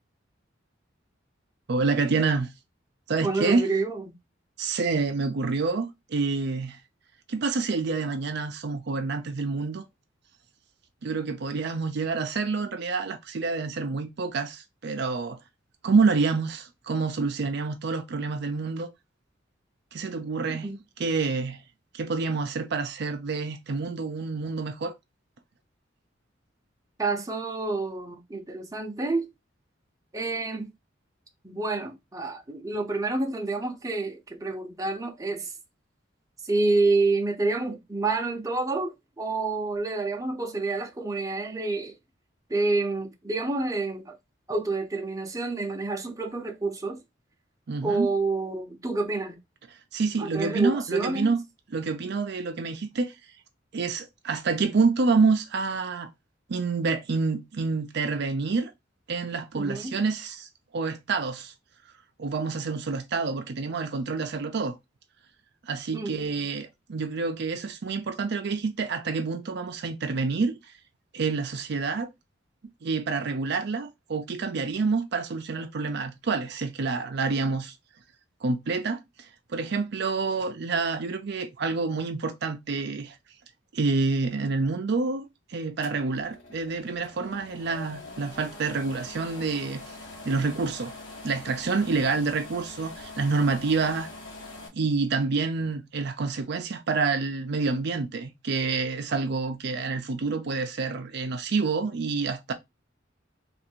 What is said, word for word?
Hola, Katiana, ¿sabes Hola qué? Rodrigo. Se me ocurrió, eh, ¿qué pasa si el día de mañana somos gobernantes del mundo? Yo creo que podríamos llegar a hacerlo, en realidad las posibilidades deben ser muy pocas, pero ¿cómo lo haríamos? ¿Cómo solucionaríamos todos los problemas del mundo? ¿Qué se te ocurre? Ujú. ¿Qué, qué podríamos hacer para hacer de este mundo un mundo mejor? Caso interesante. Eh, bueno, ah, lo primero que tendríamos que, que preguntarnos es si meteríamos mano en todo o le daríamos la posibilidad a las comunidades de, de, digamos, de autodeterminación, de manejar sus propios recursos. Ujú. ¿O tú qué opinas? Sí, sí, A lo que través de opino, lo que opino, votaciones. lo que opino de lo que me dijiste es hasta qué punto vamos a inver- in- intervenir en las Ujú. poblaciones o estados, o vamos a hacer un solo estado, porque tenemos el control de hacerlo todo. Así Mm. que yo creo que eso es muy importante lo que dijiste, hasta qué punto vamos a intervenir en la sociedad eh, para regularla, o qué cambiaríamos para solucionar los problemas actuales, si es que la, la haríamos completa. Por ejemplo, la, yo creo que algo muy importante eh, en el mundo eh, para regular eh, de primera forma es la, la falta de regulación de, de los recursos, la extracción ilegal de recursos, las normativas y también eh, las consecuencias para el medio ambiente, que es algo que en el futuro puede ser eh, nocivo y hasta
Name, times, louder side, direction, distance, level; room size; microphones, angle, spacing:
voice 1, 1.7-2.5 3.1-3.7 4.6-6.8 7.3-9.9 11.0-15.4 15.8-18.9 19.9-20.7 21.0-21.6 21.9-24.9 47.7-48.1 49.9-51.4 51.7-53.1 53.7-56.1 56.5-58.7 59.1-61.5 62.2-64.7 65.6-70.6 71.1-72.1 72.8-77.7 78.4-83.2 83.7-89.8 90.3-90.9 91.2-94.1 94.7-102.5, right 4 dB, 60° right, 0.5 m, -28 dB
voice 2, 3.2-4.2 20.6-20.8 27.0-29.3 30.1-30.7 31.4-35.5 36.4-42.0 42.5-44.2 44.5-47.0 47.8-49.4 50.2-51.3 59.5-60.0 65.9-66.2, right 3 dB, 20° right, 0.7 m, -28 dB
sound 1, 85.8-94.7, left 2 dB, 75° left, 1.8 m, -44 dB
3.3 x 2.5 x 4.3 m
head